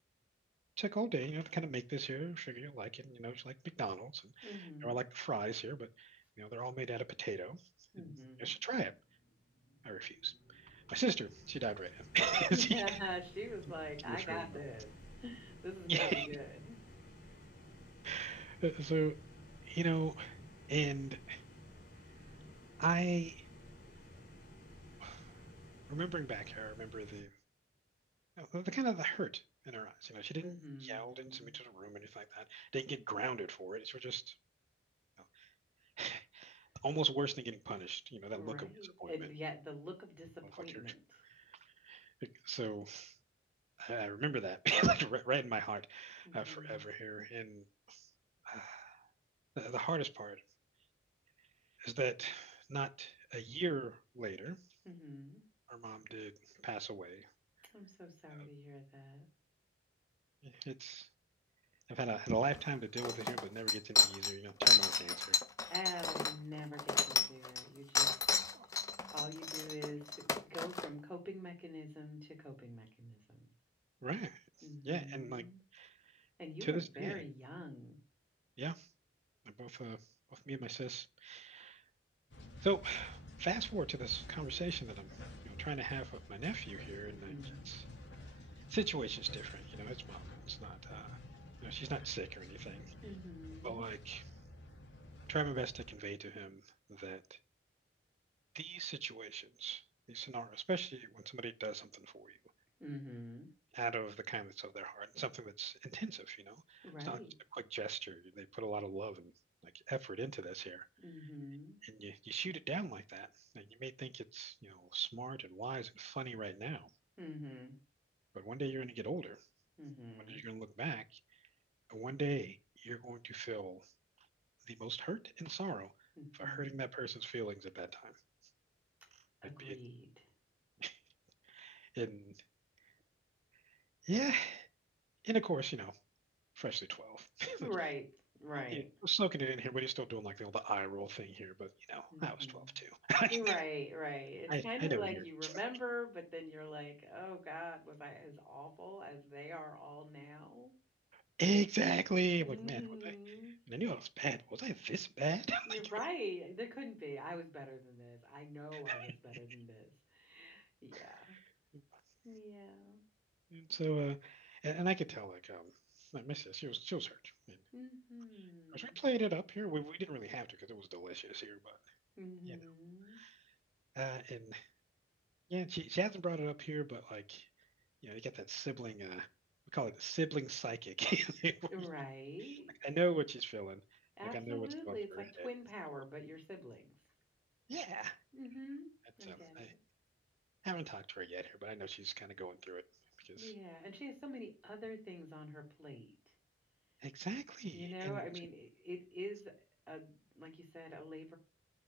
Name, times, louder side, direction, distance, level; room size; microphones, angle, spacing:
voice 1, 0.8-7.6 8.0-8.1 8.4-8.9 9.8-13.0 14.0-14.5 15.9-16.3 18.0-19.1 19.6-20.4 20.7-21.4 22.8-23.5 25.0-25.3 25.9-27.3 28.4-34.3 35.3-35.5 36.0-39.1 40.5-40.9 41.2-41.6 41.8-42.1 42.4-43.1 43.8-48.1 48.4-49.1 49.6-50.4 51.8-54.6 55.7-56.3 56.6-57.3 58.3-58.5 60.4-61.1 61.9-65.4 68.5-68.7 74.0-74.4 74.8-75.4 75.7-75.9 76.6-77.2 78.6-78.9 79.5-80.0 80.3-81.8 82.6-85.2 85.4-87.8 88.7-91.2 91.6-92.8 93.6-94.2 95.3-97.4 98.5-102.4 103.7-107.2 107.5-109.3 109.6-110.9 111.8-113.3 113.5-116.9 118.3-119.4 120.3-121.2 121.9-123.9 124.7-125.9 126.3-128.1 129.6-129.8 130.8-131.0 131.5-132.3 134.0-134.7 135.2-136.0 136.6-137.7 138.7-143.6 144.5-145.5 151.1-153.1 153.7-155.9 158.7-159.1 160.9-161.5 161.9-162.0 163.5-165.7 166.0-167.2 167.5-167.6 168.7-171.8 172.5-172.6 173.1-173.4 173.9-174.7 175.5-177.5 178.0-179.3 179.7-181.7 182.4-182.6 182.8-183.8 184.3-185.5 187.7-188.2 189.2-189.7 190.6-192.8 193.2-193.5 197.0-198.2, right 4 dB, 35° right, 0.6 m, -39 dB
voice 2, 4.4-5.0 7.9-8.5 12.5-14.9 15.2-16.8 30.4-31.5 38.3-41.0 46.2-46.8 54.8-55.4 57.7-59.3 65.7-68.5 69.1-73.5 74.6-75.6 76.4-78.0 87.1-87.7 93.0-93.9 102.8-103.5 106.8-107.3 111.0-111.8 117.2-117.7 119.8-120.4 126.2-126.8 129.4-130.3 137.6-138.0 138.4-138.9 142.1-142.7 143.3-150.7 152.4-153.6 155.6-161.4 162.2-163.0 167.7-169.0 172.2-173.2 181.7-182.7 184.2-186.9 188.3-188.9 189.2-189.8 193.4-196.1 197.7-199.5 199.9-201.4, equal, 10° right, 2.8 m, -46 dB
sound 1, 8.6-27.2, equal, 50° left, 3.0 m, -56 dB
sound 2, 62.5-62.6 63.0-67.6 67.9-70.9, left 5 dB, 20° left, 0.5 m, -32 dB
sound 3, 82.3-96.0, left 1 dB, 85° left, 2.4 m, -52 dB
8.6 x 5.8 x 5.9 m
head